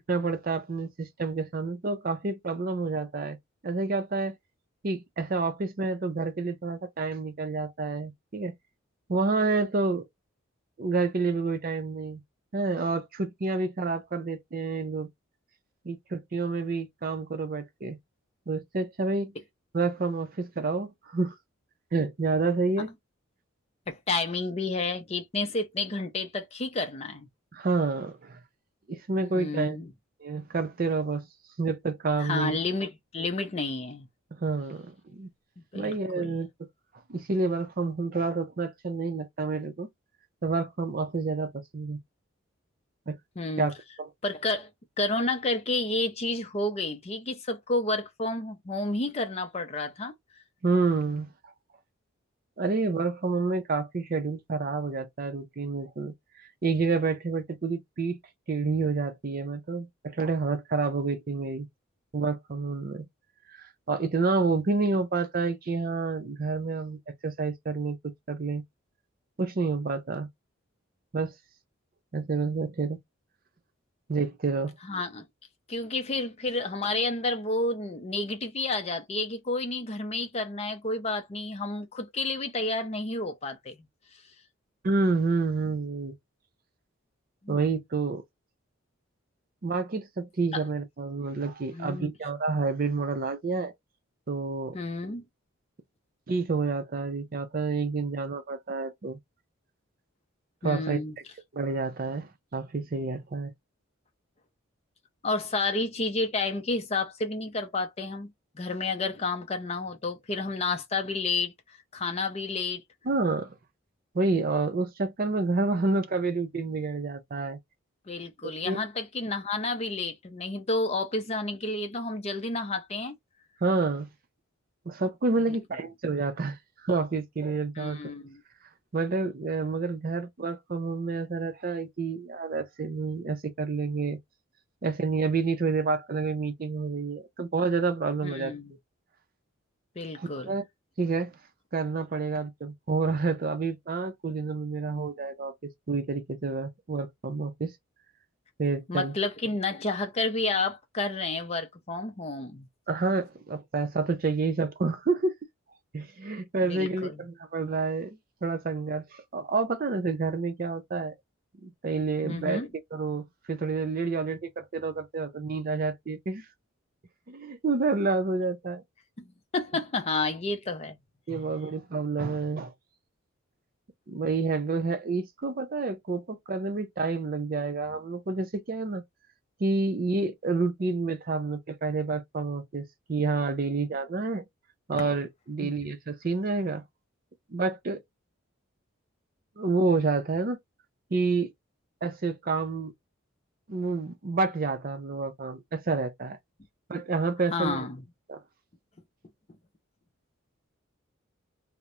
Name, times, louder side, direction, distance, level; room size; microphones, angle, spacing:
voice 1, 0.1-3.4 3.6-4.3 4.8-8.6 9.1-10.0 10.8-12.2 12.5-15.1 15.9-18.0 18.5-19.3 19.7-21.3 21.9-22.9 27.5-28.4 28.9-29.8 30.2-31.3 31.6-32.6 34.3-35.3 35.7-36.7 37.1-39.9 40.4-42.0 43.1-43.2 43.6-44.1 50.6-51.3 52.6-56.1 56.6-58.2 58.5-61.7 62.1-63.1 63.5-68.6 69.4-70.3 71.1-71.3 72.1-73.0 74.1-74.8 84.8-86.2 87.5-88.2 89.6-93.7 94.3-94.8 96.3-99.2 100.6-101.0 101.5-103.5 113.1-113.6 114.1-117.6 118.4-118.8 123.6-124.1 124.9-128.0 128.9-134.2 134.8-138.5 140.2-140.6 141.0-141.3 141.7-145.5 145.9-147.7 148.6-149.1 152.9-155.4 155.9-161.1 161.6-162.6 162.9-166.5 167.3-168.8 171.3-172.7 174.1-179.0 179.6-184.5 184.9-186.8 187.5-188.0 189.6-190.6 191.1-191.5 192.0-192.9 193.7-196.4 196.9-197.9 198.3-198.4, right 4 dB, 45° right, 0.5 m, -29 dB
voice 2, 23.9-27.3 29.3-29.9 32.2-34.1 35.7-36.4 43.4-43.7 44.2-44.7 45.0-50.1 74.8-75.2 75.7-83.8 87.4-87.6 90.5-90.6 91.7-92.1 94.7-95.2 100.6-101.2 105.2-112.8 118.1-123.1 125.4-125.5 127.8-128.4 138.2-138.7 140.0-140.6 148.9-152.7 156.7-157.2 162.2-162.7 169.2-171.0 184.9-185.0 185.6-185.7 197.5-198.0, left 3 dB, 30° left, 0.5 m, -30 dB
2.3 x 2.0 x 2.9 m
head